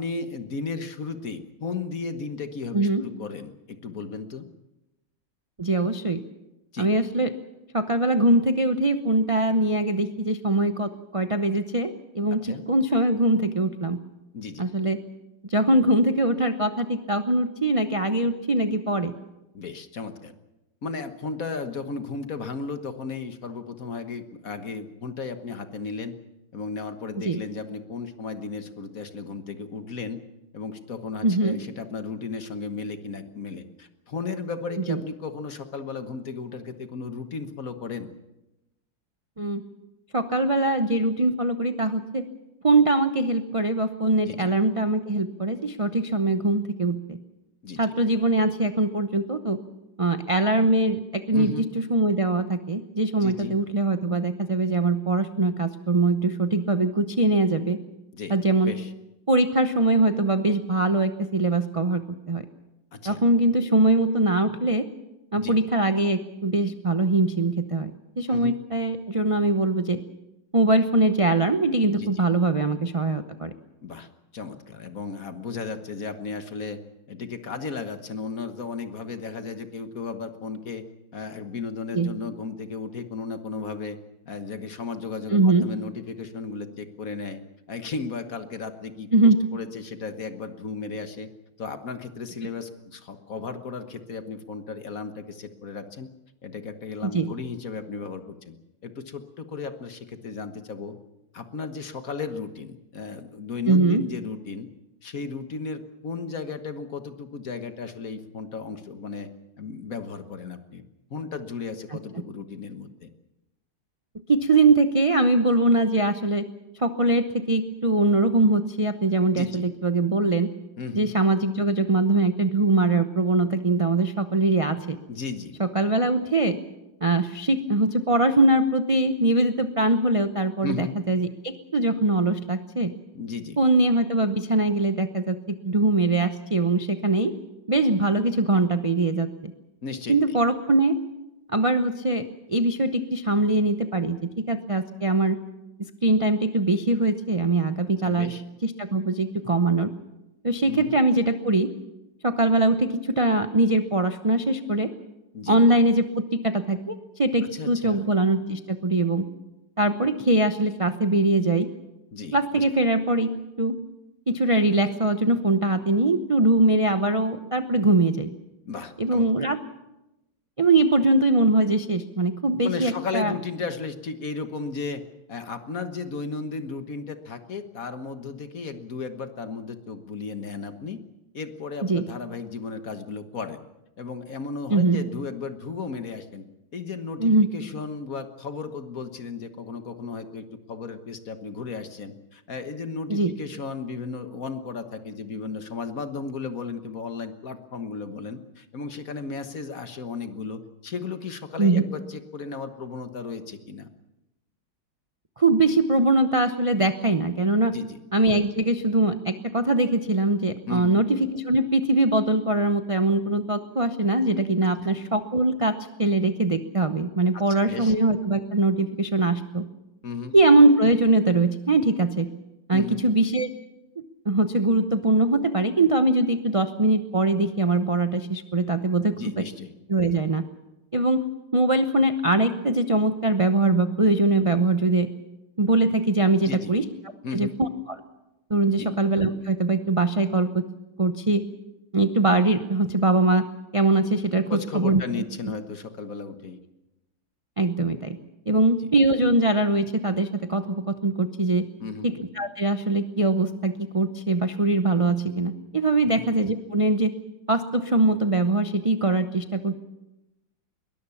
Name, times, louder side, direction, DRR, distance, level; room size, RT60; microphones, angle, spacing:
voice 1, 0.0-4.5 6.7-6.9 12.4-12.6 14.3-14.7 19.5-20.3 20.8-26.2 26.5-30.2 30.5-38.1 44.2-44.5 47.6-47.9 51.3-51.7 53.2-53.6 58.1-58.3 58.6-58.9 62.9-63.2 65.3-65.6 68.3-68.6 71.9-72.2 73.8-74.1 74.3-76.8 77.1-80.8 81.1-84.0 84.3-87.4 87.7-91.3 91.6-96.1 96.4-98.6 98.8-100.9 101.3-104.7 105.0-109.3 109.6-113.1 119.3-119.7 120.8-121.1 125.1-125.6 130.6-130.9 133.1-133.6 139.8-140.4 148.0-148.4 150.6-151.0 155.3-155.8 157.4-158.1 162.1-162.6 168.6-169.5 172.6-175.0 175.3-181.0 181.3-183.6 184.0-186.5 186.7-203.9 207.7-208.0 210.7-211.0 217.3-217.9 220.0-220.3 222.7-223.0 229.1-229.7 236.4-236.7 237.2-237.5 238.7-238.9 244.5-246.6 248.5-248.9 251.8-252.1 256.0-256.2, left 5 dB, 50° left, 8 dB, 1.6 m, -35 dB
voice 2, 5.6-6.2 6.8-7.3 7.7-14.0 14.6-15.0 15.5-19.1 27.2-27.4 31.2-31.6 34.9-35.0 39.4-39.6 40.1-42.2 42.6-47.2 47.8-49.6 50.0-51.5 51.9-57.8 58.3-58.7 59.3-62.4 63.0-64.8 65.3-67.9 68.2-70.0 70.5-73.5 81.9-82.1 85.3-85.7 89.1-89.4 97.0-97.3 103.7-104.0 114.3-116.4 116.8-120.5 120.9-125.0 125.6-126.6 127.0-132.9 133.6-137.3 137.7-139.5 140.1-141.0 141.5-145.4 146.0-148.3 148.6-149.9 150.4-151.7 152.2-154.9 155.5-159.3 159.8-161.7 162.3-163.3 163.6-163.7 164.3-168.3 169.0-169.6 170.6-173.3 181.8-182.1 184.7-185.0 187.2-187.5 193.1-193.3 201.6-201.8 205.4-207.7 208.1-219.7 220.3-222.3 222.7-223.5 224.3-229.2 229.9-230.4 230.9-231.2 231.5-235.1 235.6-236.8 237.3-238.0 238.5-240.7 241.0-241.4 241.9-243.4 243.7-245.0 247.6-248.2 248.5-251.7 252.0-257.1 257.5-259.8, right 2 dB, 45° right, 8 dB, 0.4 m, -22 dB
22.0 x 20.5 x 7.1 m, 0.96 s
omnidirectional pair, 2.1 m